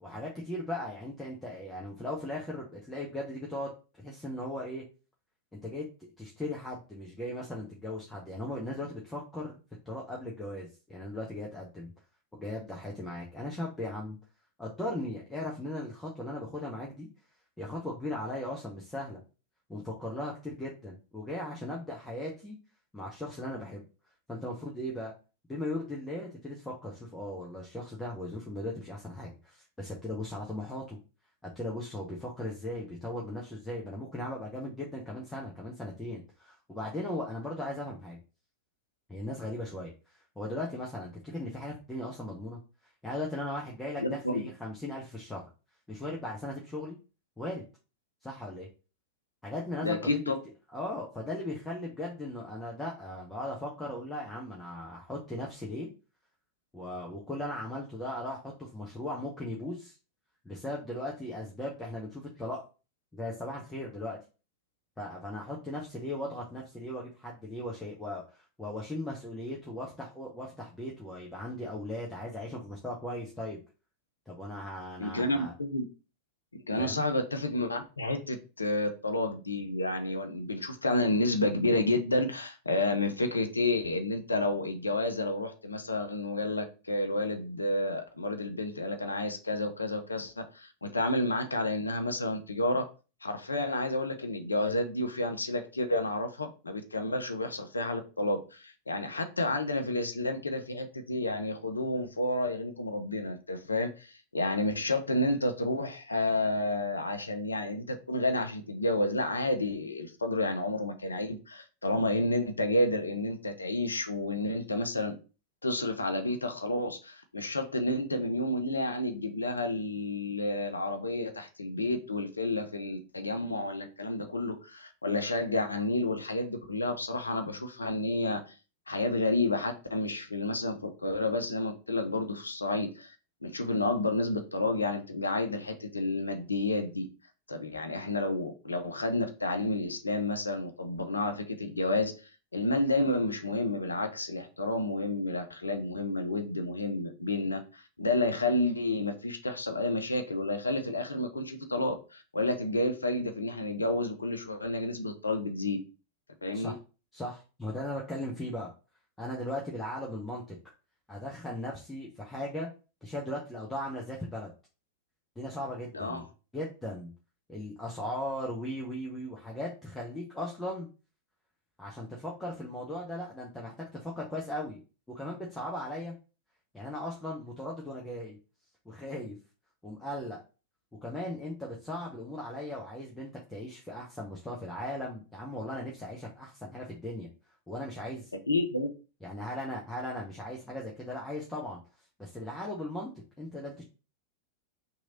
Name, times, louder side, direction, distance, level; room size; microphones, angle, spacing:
voice 1, 0.0-3.7 4.0-4.8 5.5-9.6 9.9-11.9 12.3-14.2 14.6-17.1 17.6-19.2 19.7-22.6 22.9-23.8 24.3-25.1 25.5-31.0 31.4-38.2 39.1-45.5 45.9-47.0 47.4-47.6 48.2-48.7 49.4-50.2 50.7-55.9 56.7-60.0 60.4-62.6 63.1-64.2 65.0-73.6 74.3-75.5 76.8-77.0 156.5-156.8 157.1-158.7 159.2-160.6 161.1-162.7 163.0-164.5 165.4-166.2 166.5-167.1 167.5-170.9 171.8-174.8 175.1-176.1 176.7-178.4 178.8-179.4 179.8-180.4 181.0-187.3 187.7-188.3 189.2-191.8 192.2-193.1 193.4-193.8, left 1 dB, 10° left, 0.7 m, -38 dB
voice 2, 44.0-44.5 49.8-50.4 75.0-75.9 76.5-92.9 93.2-115.2 115.6-128.4 128.9-133.1 133.4-137.1 137.5-142.1 142.5-155.8 156.4-156.8 165.9-166.2 188.5-188.9, left 2 dB, 80° left, 0.5 m, -30 dB
3.0 x 2.8 x 3.8 m
figure-of-eight pair, 90°, 0 cm